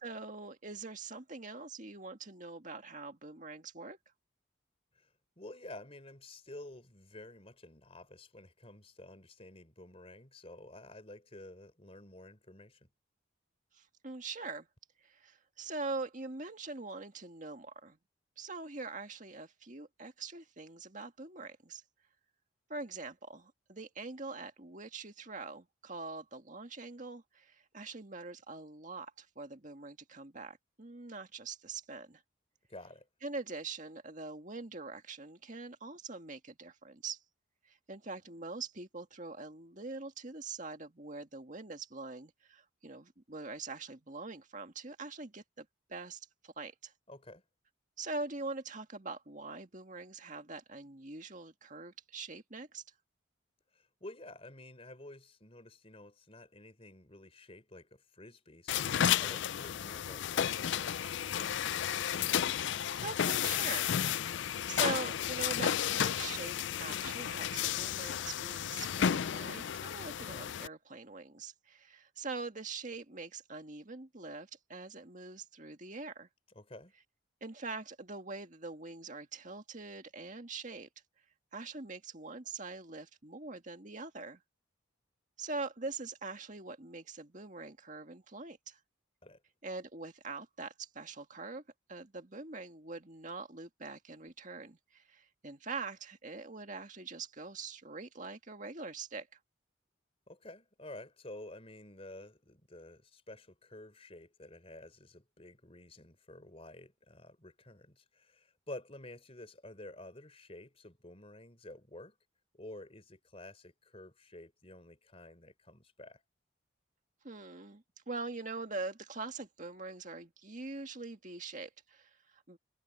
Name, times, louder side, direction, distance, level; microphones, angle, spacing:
voice 1, 0.0-4.0 13.7-14.7 15.0-18.0 18.4-21.8 22.7-32.2 33.2-37.2 37.6-46.9 48.0-52.8 63.0-76.3 77.4-80.9 81.5-84.4 85.4-88.8 89.6-91.6 91.9-99.3 117.2-122.6, right 3 dB, 40° right, 1.9 m, -43 dB
voice 2, 4.9-12.9 32.7-33.1 47.1-47.4 53.7-61.9 76.5-76.9 89.2-89.4 100.3-112.1 112.5-116.2, left 1 dB, 30° left, 4.3 m, -51 dB
sound 1, 58.7-70.7, left 9 dB, 65° left, 0.4 m, -33 dB
head